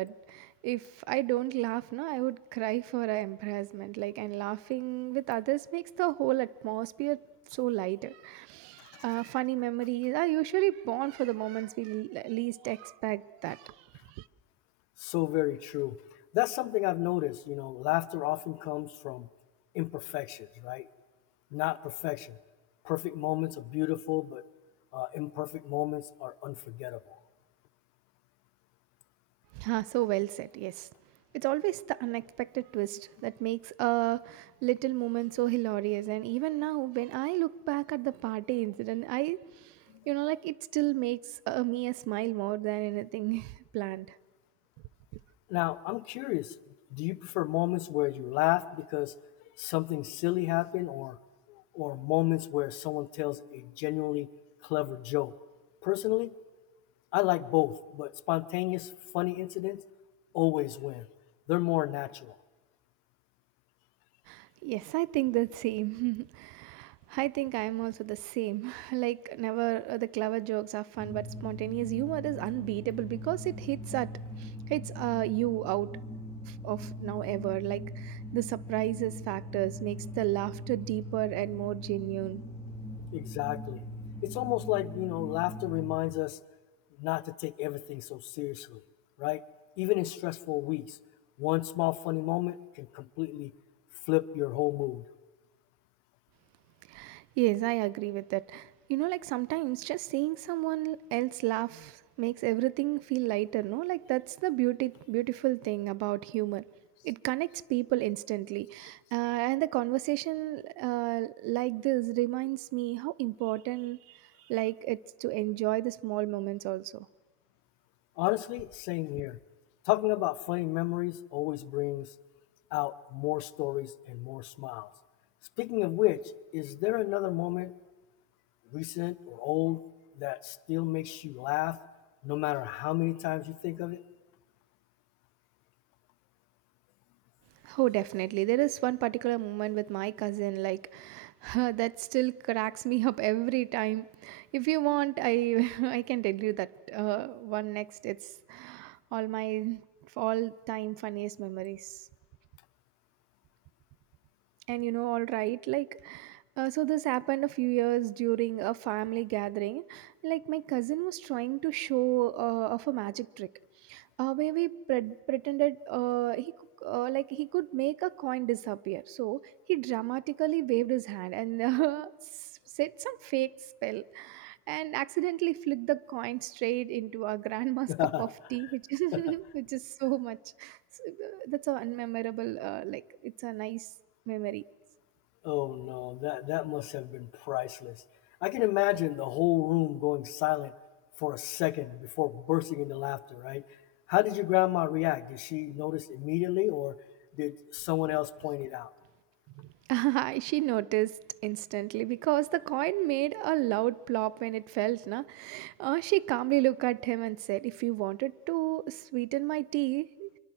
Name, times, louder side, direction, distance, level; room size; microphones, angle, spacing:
voice 1, 0.0-7.2 7.5-13.7 14.2-14.3 29.5-30.9 31.3-39.7 40.1-44.2 64.3-74.1 74.4-76.0 76.5-82.4 96.9-106.7 107.0-114.2 114.5-117.1 137.6-149.8 150.2-152.0 154.7-163.5 163.9-166.5 166.8-169.4 169.7-172.1 172.8-173.5 173.8-177.9 178.2-183.9 184.3-184.6 199.6-201.1 201.4-210.4, right 20 dB, 60° right, 0.8 m, -31 dB
voice 2, 15.0-16.0 16.3-19.3 19.7-20.9 21.5-22.4 22.8-24.4 24.9-27.2 45.5-46.5 46.9-49.1 49.6-51.2 51.5-54.3 54.6-55.3 55.8-56.3 57.1-59.8 60.3-61.1 61.5-62.4 83.1-83.8 84.2-86.4 87.0-88.8 89.2-89.4 89.8-91.0 91.4-93.5 94.1-95.0 118.2-119.4 119.9-122.1 122.7-124.9 125.6-126.2 126.5-127.7 128.7-129.8 130.2-131.8 132.2-134.0 177.9-178.2 178.6-178.7 179.1-179.2 185.4-188.0 188.4-190.7 191.2-193.6 194.1-196.9 197.4-198.9, left 20 dB, 75° left, 1.1 m, -31 dB
sound 1, 71.0-86.0, left 1 dB, 5° left, 3.3 m, -41 dB
25.5 x 24.0 x 7.8 m
supercardioid pair, 95°, 46 cm